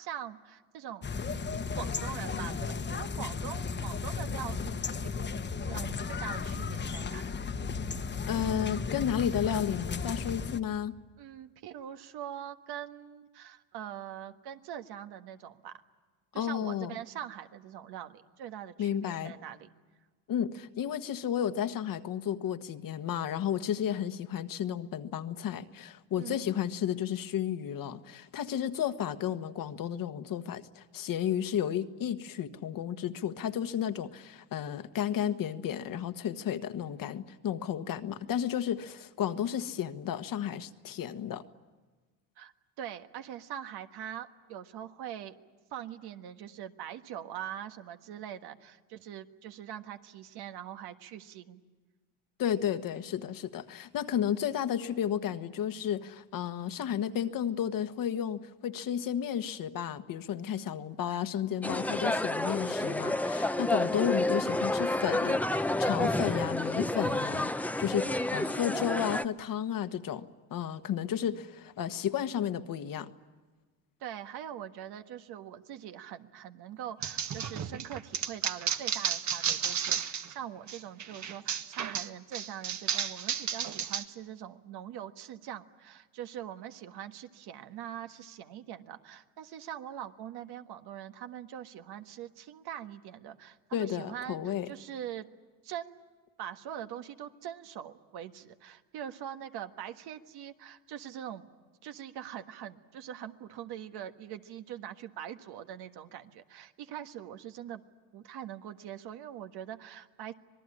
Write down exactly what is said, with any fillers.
像这种广东人吧，他广东广东的料理其实呃最大的区别在哪里？呃，跟哪里的料理？能再说一次吗？嗯，譬如说跟呃跟浙江的那种吧，就像我这哦，边上海的这种料理，最大的区别在明白。哪里？嗯，因为其实我有在上海工作过几年嘛，然后我其实也很喜欢吃那种本帮菜。我最喜欢嗯吃的就是熏鱼了。它其实做法跟我们广东的这种做法，咸鱼是有一异曲同工之处。它就是那种呃干干扁扁，然后脆脆的那种感那种口感嘛。但是就是广东是咸的，上海是甜的。对，而且上海它有时候会放一点点，就是白酒啊什么之类的，就是就是让它提鲜，然后还去腥。对对对，是的，是的。那可能最大的区别，我感觉就是，嗯、上海那边更多的会用，会吃一些面食吧，比如说你看小笼包呀、生煎包，它都属于面食嘛。那广东我们都喜欢吃粉呀、炒粉呀、米粉呀，就是呃喝粥啊、喝汤啊这种，啊、可能就是呃习惯上面的不一样。对，还有我觉得就是我自己很很能够就是深刻体会到的最大的差别就是，像我这种就是说上海人、浙江人这边，我们比较喜欢吃这种浓油赤酱，就是我们喜欢吃甜呐、吃咸一点的。但是像我老公那边广东人，他们就喜欢吃清淡一点的，他们喜对的，口欢就味。是蒸。把所有的东西都蒸熟为止，比如说那个白切鸡，就是这种，就是一个很很就是很普通的一个一个鸡，就拿去白灼的那种感觉。一开始我是真的不太能够接受，因为我觉得白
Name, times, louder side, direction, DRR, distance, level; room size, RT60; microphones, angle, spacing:
voice 1, 0.0-5.0 5.6-7.4 11.2-15.8 16.3-19.7 26.2-26.5 42.4-45.3 45.7-51.6 63.7-63.9 74.0-95.3 95.6-96.0 96.4-101.5 101.8-107.8 108.1-110.3, right 10 dB, 65° right, 8 dB, 1.6 m, -43 dB
sound 1, 1.0-10.6, left 5 dB, 25° left, 1.3 m, -35 dB
voice 2, 8.3-11.0 16.3-17.0 18.8-19.3 20.3-41.4 52.4-73.1 93.7-94.7, left 9 dB, 50° left, 10 dB, 1.4 m, -32 dB
sound 2, 61.6-69.3, left 1 dB, 5° left, 0.8 m, -30 dB
sound 3, 77.0-80.3 80.7-84.0, right 8 dB, 40° right, 1.5 m, -33 dB
26.0 x 19.5 x 9.9 m, 1.4 s
supercardioid pair, 90°, 42 cm